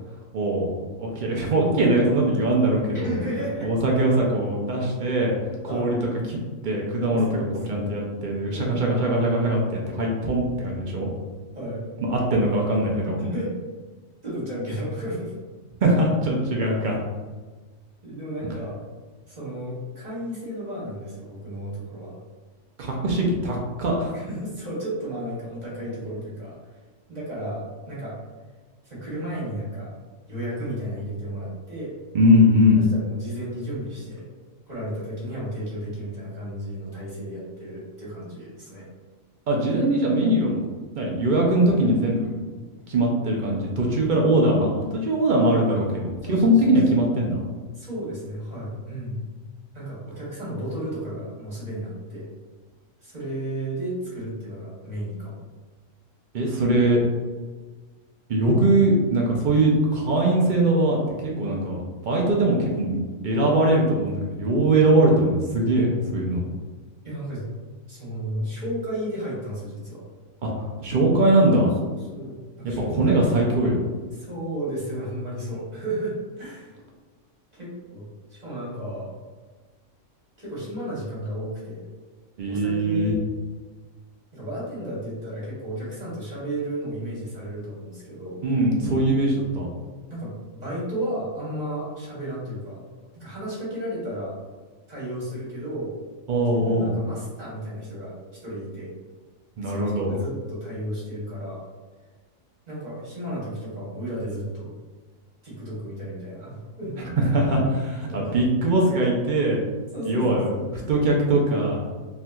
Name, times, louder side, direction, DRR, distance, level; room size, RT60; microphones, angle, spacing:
voice 1, 0.3-3.1 3.6-5.3 5.7-11.1 12.0-13.2 15.8-17.0 22.8-24.1 32.1-32.8 39.5-40.6 41.0-42.3 42.9-47.4 56.3-57.0 58.3-63.0 63.2-66.4 70.4-71.7 72.9-73.8 82.4-83.1 88.4-89.7 96.3-96.9 99.6-100.1 107.0-109.6 110.0-111.8, right 1 dB, 65° right, -2 dB, 0.5 m, -21 dB
voice 2, 3.0-3.7 5.7-5.9 7.1-7.9 8.5-9.0 11.5-11.9 13.2-13.5 14.2-15.3 18.0-18.8 19.3-22.2 24.1-26.5 27.1-28.2 28.8-29.9 30.3-31.9 32.8-34.2 34.7-38.8 46.2-46.4 47.7-49.2 49.7-52.3 53.0-55.4 67.0-67.5 67.9-70.1 71.5-73.5 74.1-76.7 77.5-79.1 80.4-81.8 82.5-83.2 84.3-88.4 90.1-92.8 93.1-94.3 94.9-95.9 96.5-98.1 98.4-98.9 99.6-101.6 102.7-104.7 105.4-107.0 108.1-108.3 109.9-110.7, right 1 dB, 35° right, -8 dB, 1.1 m, -33 dB
3.2 x 2.7 x 2.2 m, 1.4 s
omnidirectional pair, 1.4 m